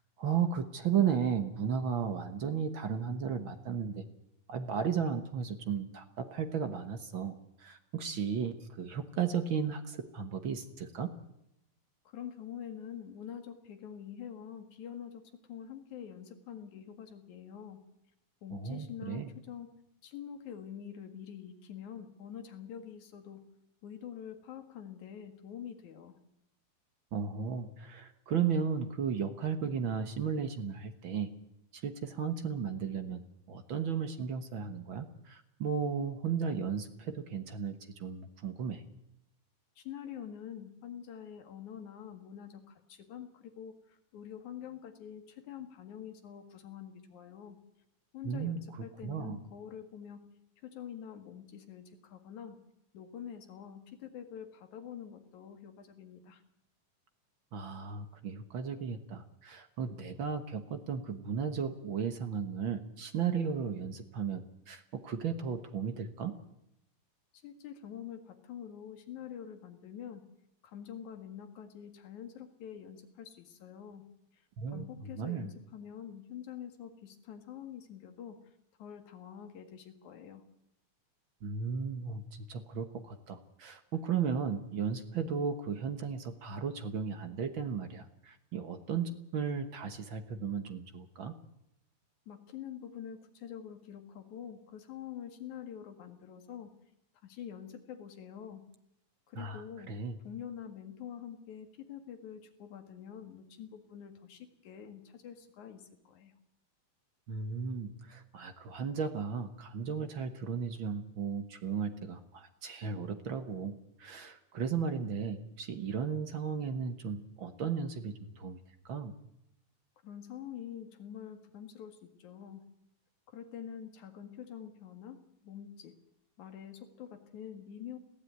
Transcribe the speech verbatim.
아 그 최근에 문화가 완전히 다른 환자를 만났는데 아 말이 잘 안 통해서 좀 답답할 때가 많았어. 혹시 그 효과적인 학습 방법이 있을까? 그런 경우에는 문화적 배경 이해와 비언어적 소통을 함께 연습하는 게 효과적이에요. 어 몸짓이나 그래. 표정, 침묵의 의미를 미리 익히면 언어 장벽이 있어도 의도를 파악하는 데 도움이 돼요. 어 그러면 그 역할극이나 시뮬레이션을 할 때 실제 상황처럼 만들려면 어떤 점을 신경 써야 하는 거야? 뭐 혼자 연습해도 괜찮을지 좀 궁금해. 시나리오는 환자의 언어나 문화적 가치관, 그리고 의료 환경까지 최대한 반영해서 구성하는 게 좋아요. 혼자 음 연습할 때는 그렇구나. 거울을 보며 표정이나 몸짓을 체크하거나 녹음해서 피드백을 받아보는 것도 효과적입니다. 아 그게 효과적이겠다. 어 내가 겪었던 그 문화적 오해 상황을 시나리오로 연습하면 어 그게 더 도움이 될까? 실제 경험을 바탕으로 시나리오를 만들면 감정과 맥락까지 자연스럽게 연습할 수 있어요. 어 반복해서 정말? 연습하면 현장에서 비슷한 상황이 생겨도 덜 당황하게 되실 거예요. 음 어 진짜 그럴 것 같다. 어 그러면 연습해도 그 현장에서 바로 적용이 안 될 때는 말이야. 이 어떤 점을 다시 살펴보면 좀 좋을까? 막히는 부분을 구체적으로 기록하고 그 상황을 시나리오로 만들어서 다시 연습해 보세요. 아 그리고 그래. 동료나 멘토와 함께 피드백을 주고받으면 놓친 부분을 더 쉽게 찾을 수가 있을 거예요. 음. 아 그 환자가 감정을 잘 드러내지 않고 조용할 때가 아 제일 어렵더라고. 그래서 말인데 혹시 이런 상황에는 좀 어떤 연습이 좀 도움이 될까? 그런 상황이 정말 부담스러울 수 있죠. 그럴 때는 작은 표정 변화, 몸짓, 말의 속도 같은 미묘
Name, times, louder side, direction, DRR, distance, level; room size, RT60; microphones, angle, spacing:
voice 1, 0.2-4.0 4.5-11.1 18.5-19.3 27.1-31.3 31.7-33.2 33.5-38.8 48.2-49.4 57.5-66.4 74.6-75.5 81.4-91.3 99.3-100.1 107.3-118.6 118.9-119.1, right 6 dB, 55° right, 8 dB, 1.4 m, -35 dB
voice 2, 12.0-17.8 18.4-19.7 20.0-23.5 23.8-26.2 39.8-47.6 48.1-50.3 50.6-52.6 52.9-56.4 67.4-70.3 70.6-74.1 74.7-78.4 78.8-80.4 92.3-96.7 97.2-98.7 99.3-106.3 120.0-122.6 123.3-126.0 126.4-128.0, left 9 dB, 65° left, 6 dB, 3.1 m, -46 dB
21.5 x 15.5 x 9.4 m, 0.83 s
omnidirectional pair, 3.9 m